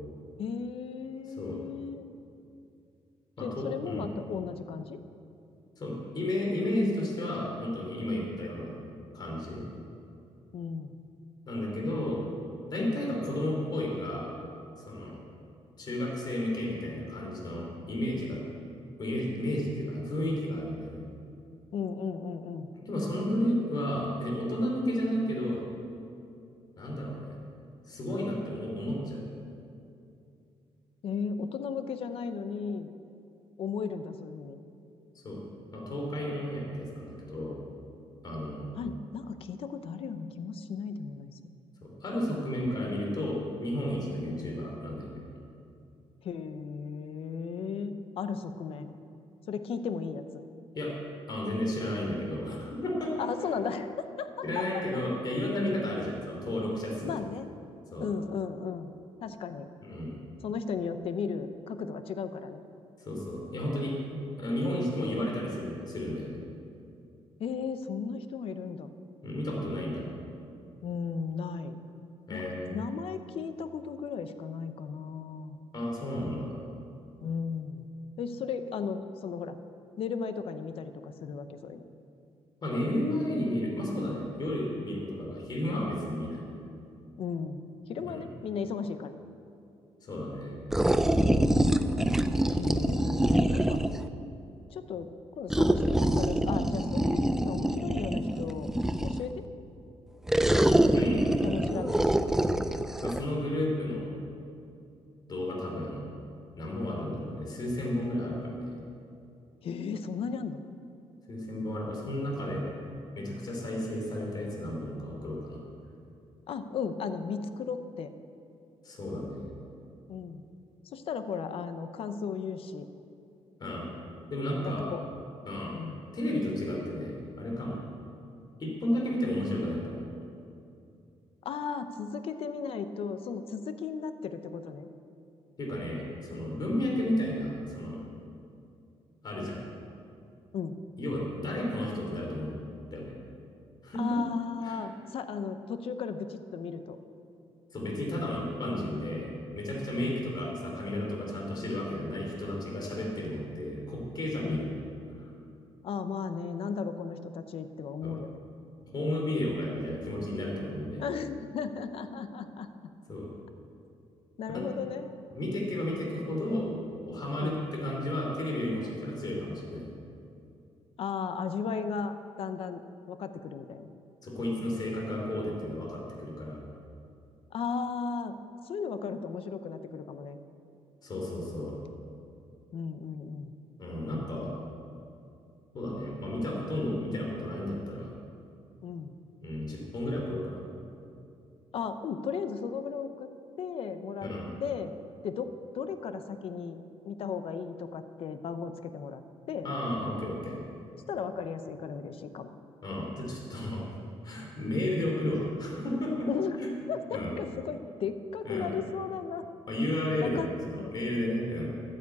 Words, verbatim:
へそう。え。まあ、じゃあ、そと、れもまたうん。同じ感じ？そう、イメ、イメージとしては、本当に今言ったような感じうん。なんだけど、大体が子供っぽいから、その、中学生向けみたいな感じのイメージが、イメージイメージっていうか雰囲気があるんだよね。うんうんうんうん。でもそのグループは別に大人向けじゃないけど、なんだろうね。すごいなって思思っちゃう。えー、大人向けじゃないのに、思えるんだ、そういうふうに。そう。まあ、東海オンエアってやつなんだけど、あの、はい。なんか聞いたことあるような気もしないでもないですね。そう、ある側面から見ると、日本一の YouTuber なんだよね。へえ、ある側面。それ聞いてもいいやつ？いや、あの、全然知らないんだけど、あ、そうなんだ。知らないけど、いや、いろんな見方あるじゃん。その登録者数とか。まあね。そう。うんうんうん。確かに。うん。その人によって見る角度が違うからね。そうそう。いや、本当に、あの日本一とも言われたりする、するんだよね。ええ、そんな人がいるんだ。うん見たことないんだ。うん、ない。な、名え前聞いたことぐらいしかないかな。ー、ああ、そうなんだ。うん。え、それ、あの、そのほら、寝る前とかに見たりとかするわけ、そういうの？まあ、寝る前に見る。まあ、そうだね。夜見るとかだ。昼間は別に見ない。うん。昼間ね、うん。みんな忙しいから。そうだね。あ、ちょっと、今度その人聞かれる。あ、じゃあそういうなんか面白いような人、教えて。誰も知らないけど。まあ、そのグループの動画多分、何本あるんだろうね。数千本ぐらいあるからね。ええ、そんなにあんの？数千本あるから、その中でめちゃくちゃ再生されたやつ何本か送ろうかな。あ、うん、あの、見繕って。そうだね。うん。そしたらほら、あの、感想を言うし、うん。でもなんか、なんかこうん。う、うん。テレビと違ってね、あれかも。一本だけ見ても面白くないかも。ああ、続けてみないと、その続きになってるってことね。っていうかね、その文脈みたいな、その、あるじゃん。うん。要は、誰この人ってなると思うんだよね。ああ、さ、あの、途中からブチッと見ると。そう、別にただの一般人で、めちゃくちゃメイクとかさ、髪型とかちゃんとしてるわけじゃない人たちが喋ってるのって、滑稽じゃん、見るの。ああ、まあね、なんだろう、この人たちっては思うよね。ホームビデオかよみたいな気持ちになると思うんだよね。そう。なるなんほどね。見ていけば見ていくほど、こうハマるって感じはテレビよりもしかしたら強いかもしれない。ああ、味わいがだんだん分かってくるみたいな。そう、こいつの性格がこうでっていうのが分かってくるから。ああ、そういうの分かると面白くなってくるかもね。そうそうそうんうんう。うん、なんか、そうだね。まあ、見た、ほとんど見たことないんだったら、うん。うん、じゅっぽんぐらい送ろうかあ、うん、とりあえずそのぐらい送ってもらな。っうん。て、で、ど、どれから先に見た方がいいとかって番号つけてもらって、ああ、オッケーオッケー。そしたら分かりやすいから嬉しいかも。うん、じゃあちょっとメールで送るわ。なんうん。かすごいでっかくなりうん。そうだな。まあ、わ ユーアールエル かっ、そのメールでね、うん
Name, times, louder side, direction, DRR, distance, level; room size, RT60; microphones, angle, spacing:
voice 1, 0.4-2.1 3.4-5.0 10.5-11.0 12.8-12.9 21.7-22.7 31.0-32.9 33.6-34.6 38.8-41.4 42.7-42.9 44.3-44.5 46.2-49.0 49.5-50.4 53.2-54.7 57.0-57.5 58.0-58.9 59.2-59.7 60.4-62.6 64.1-64.4 67.4-68.9 70.8-71.8 72.3-75.6 77.2-77.9 78.2-79.6 80.0-81.8 87.2-89.1 90.6-91.8 92.5-93.8 94.7-98.7 99.0-99.5 101.4-102.2 109.6-110.6 116.5-118.1 120.1-120.4 120.9-122.9 124.5-125.0 125.7-126.0 131.4-134.9 140.5-140.8 144.0-147.0 150.0-150.3 154.4-154.7 155.8-158.4 161.0-162.9 164.4-165.2 167.4-167.6 171.0-172.8 173.1-173.9 177.5-178.3 178.6-180.4 182.7-183.5 188.8-189.1 191.7-193.3 193.6-194.3 194.6-194.9 195.2-199.2 199.5-199.7 201.1-202.6 206.3-206.6 206.9-209.4 210.2-210.5 210.8-210.9, left 6 dB, 60° left, 10 dB, 0.8 m, -36 dB
voice 2, 3.4-4.1 5.8-8.8 9.1-9.6 11.5-12.2 12.7-14.3 14.9-15.2 15.8-18.4 19.0-21.0 22.8-25.7 26.8-27.4 27.9-29.2 35.2-35.4 35.7-37.6 38.2-38.7 41.8-45.2 50.7-50.9 51.3-53.1 54.4-57.1 57.9-58.0 59.8-60.1 63.0-63.9 64.4-66.4 69.2-70.1 72.3-72.7 75.7-76.6 82.6-86.4 87.9-88.2 90.0-90.6 100.9-101.2 103.0-104.1 105.3-106.0 106.6-108.7 111.3-112.7 113.1-115.6 118.8-119.5 123.6-123.9 124.3-124.9 125.4-125.7 126.1-127.8 128.6-130.0 135.6-138.0 139.2-139.6 141.0-142.5 142.9-143.1 143.8-144.0 144.6-144.8 147.7-154.8 158.0-158.1 158.9-161.0 163.1-163.3 164.5-164.6 165.3-166.7 167.0-169.9 174.2-176.7 181.0-181.7 183.8-184.5 185.7-188.1 189.4-190.6 194.2-194.5 199.6-200.6 202.8-203.8 204.2-206.3 206.6-206.7 207.1-207.3 208.4-208.7 209.7-210.5 210.7-211.7, left 1 dB, 40° left, -1 dB, 3.0 m, -32 dB
sound 1, 90.7-94.1 95.5-99.3 100.3-103.2, right 1 dB, 5° right, 0.5 m, -25 dB
11.5 x 9.6 x 8.3 m, 2.6 s
cardioid pair, 145°, 11 cm